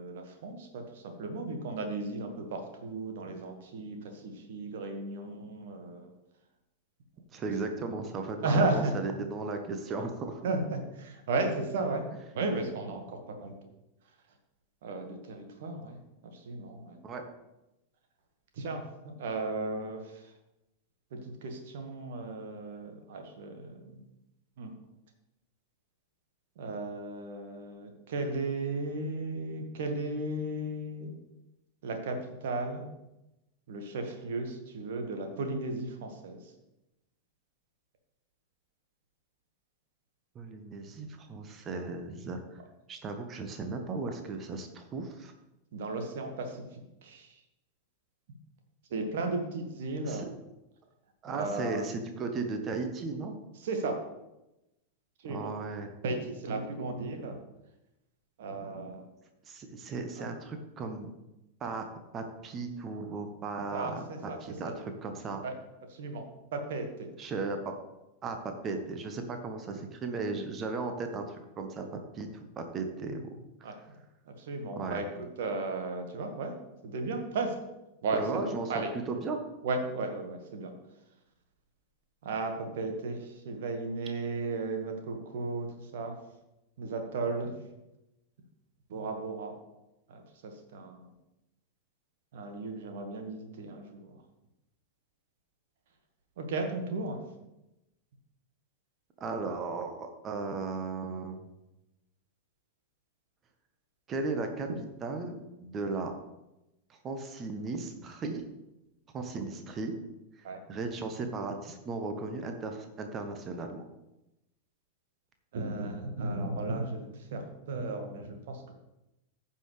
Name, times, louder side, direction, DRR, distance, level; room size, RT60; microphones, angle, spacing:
voice 1, 0.0-6.1 8.4-8.9 10.4-12.1 12.3-13.6 14.8-16.0 16.3-17.0 18.6-20.0 21.1-24.0 24.6-24.7 26.6-31.1 31.8-32.9 33.7-36.4 45.7-46.6 47.0-47.3 48.9-50.3 51.3-51.9 53.6-54.0 55.2-55.5 56.0-57.4 58.4-59.0 60.2-60.3 63.7-64.4 64.6-64.8 65.4-65.6 65.9-66.3 66.5-67.1 73.6-73.8 74.3-75.0 75.4-76.6 76.8-77.5 78.0-78.9 79.6-80.7 82.2-86.1 86.8-87.5 88.9-89.5 90.1-91.1 92.3-94.1 96.4-97.2 110.4-110.6 115.5-118.7, right 3 dB, 55° right, 4 dB, 1.7 m, -35 dB
voice 2, 7.3-10.5 17.0-17.2 40.3-42.6 42.9-45.3 50.0-50.3 51.2-53.4 55.2-55.9 59.5-61.1 61.6-61.8 62.1-65.4 67.2-67.8 68.2-73.3 74.8-75.0 78.1-79.4 99.2-101.4 104.1-104.7 105.0-106.1 106.9-108.4 109.1-109.9 110.4-113.8, right 3 dB, 30° right, 5 dB, 1.2 m, -36 dB
14.5 x 5.8 x 3.3 m, 0.94 s
figure-of-eight pair, 90°, 0 cm